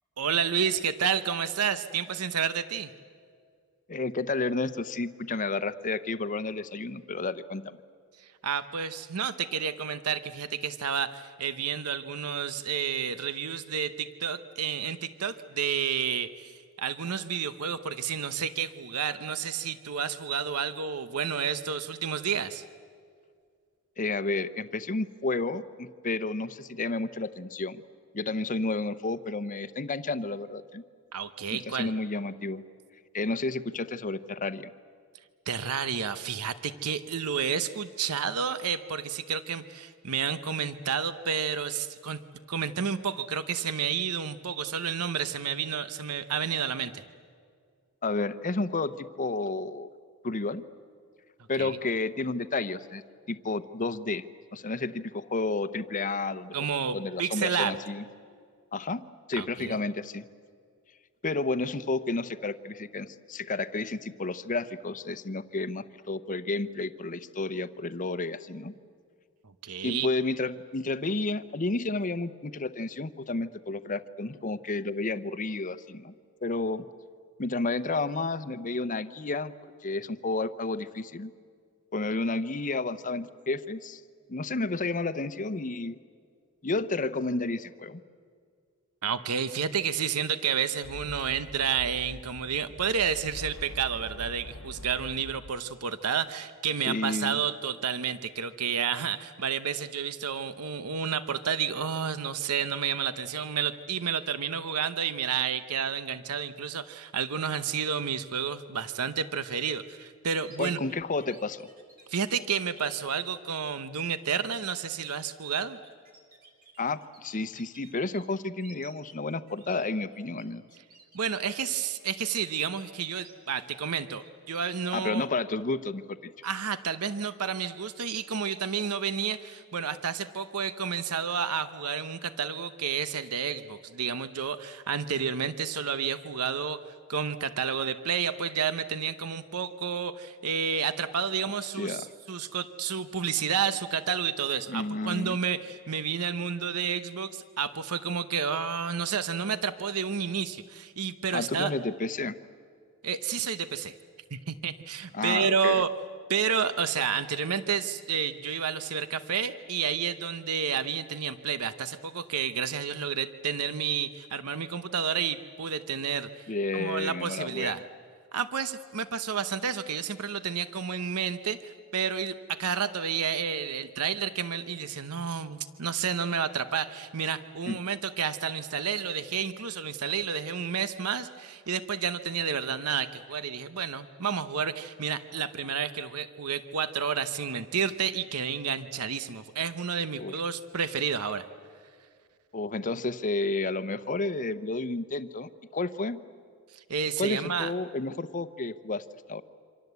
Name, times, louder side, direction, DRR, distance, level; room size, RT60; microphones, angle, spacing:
voice 1, 0.2-2.9 8.2-22.6 31.1-31.9 35.5-42.2 42.5-47.0 51.6-51.8 56.5-57.7 59.4-59.8 69.6-70.1 89.0-110.8 112.1-115.8 121.1-125.2 126.4-136.8 137.1-151.7 153.0-153.9 154.3-155.9 156.3-166.5 166.7-167.8 168.3-191.4 196.7-197.7, right 7 dB, 90° right, 13 dB, 0.9 m, -30 dB
voice 2, 3.9-7.8 24.0-27.8 28.1-30.8 31.5-32.6 33.1-34.7 48.0-49.9 50.2-50.6 51.5-53.0 53.3-54.2 54.5-56.7 56.9-58.0 58.7-59.0 59.3-60.2 61.2-68.7 69.8-76.1 76.4-76.9 77.4-79.5 79.8-81.3 81.9-84.0 84.3-86.0 86.6-88.0 96.8-97.4 110.6-111.7 116.8-120.6 124.9-126.3 141.8-142.0 144.7-145.4 151.3-152.4 155.1-155.8 166.5-167.8 177.7-177.8 190.2-190.3 192.5-196.2 197.2-199.4, left 3 dB, 35° left, 13 dB, 0.8 m, -31 dB
sound 1, 90.8-95.8, left 1 dB, 75° left, 1.0 m, -44 dB
sound 2, 110.0-113.0 113.5-113.7 114.0-120.4 120.7-121.2 121.6-122.0 122.5-123.7 123.9-124.9, right 4 dB, 40° right, 3.4 m, -55 dB
27.0 x 25.5 x 8.2 m, 2.1 s
head